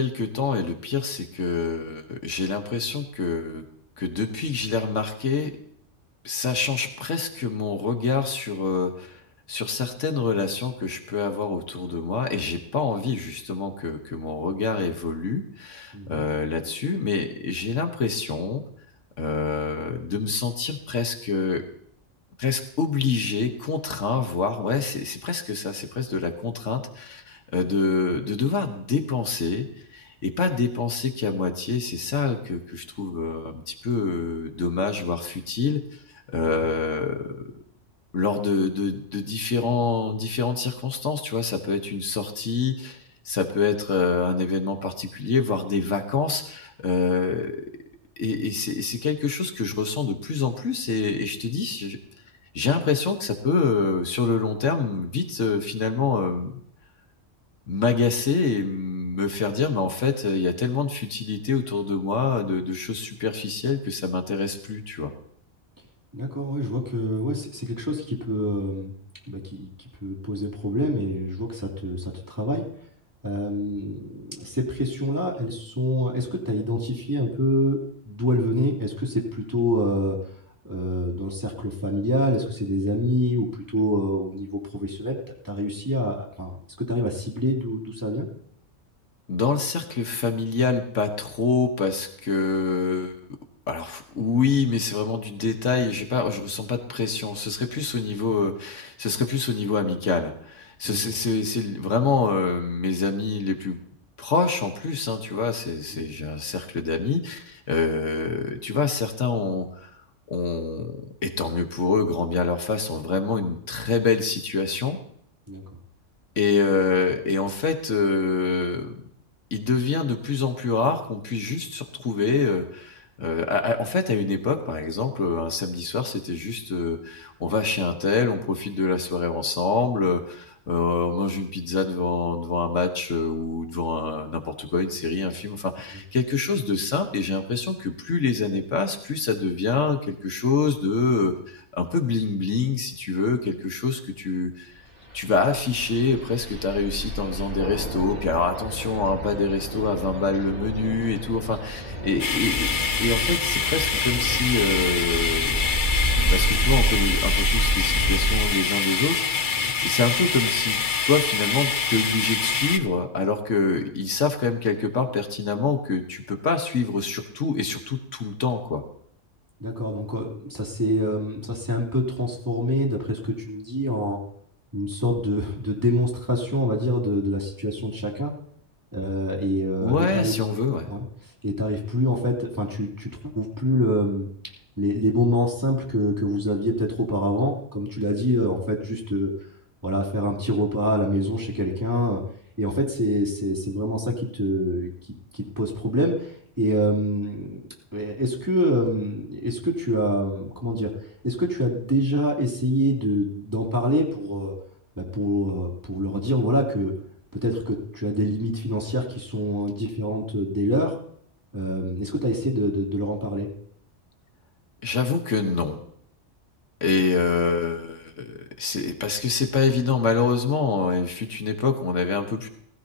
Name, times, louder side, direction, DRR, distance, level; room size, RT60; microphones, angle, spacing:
voice 1, 0.0-3.6 4.0-5.5 6.2-9.2 9.5-18.6 19.2-21.6 22.4-29.7 29.9-35.8 36.3-37.4 38.1-43.0 43.2-47.7 48.2-52.0 52.5-56.5 57.7-65.1 89.3-93.2 93.7-103.8 104.2-109.9 110.3-115.0 116.4-118.9 119.5-144.7 145.1-155.6 156.3-168.8 179.8-180.9 214.8-215.8 216.8-222.5, left 5 dB, 80° left, 6 dB, 1.6 m, -26 dB
voice 2, 66.1-68.9 69.3-69.7 70.0-72.6 73.2-77.8 78.0-80.2 80.6-83.5 83.7-85.2 85.4-88.2 100.8-101.0 105.9-106.1 115.5-115.6 159.6-159.7 169.6-174.2 174.7-178.3 178.9-180.3 180.9-181.0 181.4-184.3 184.8-189.3 189.8-192.2 192.6-194.9 195.3-196.1 196.6-197.6 197.9-200.9 201.2-204.5 204.9-206.9 207.4-210.9 211.5-213.5, equal, 15° right, -2 dB, 3.1 m, -25 dB
sound 1, 145.0-158.4, right 2 dB, 35° right, 3.4 m, -28 dB
sound 2, 152.2-162.8, left 6 dB, 45° left, 0.9 m, -25 dB
19.0 x 16.0 x 2.9 m, 0.65 s
omnidirectional pair, 1.3 m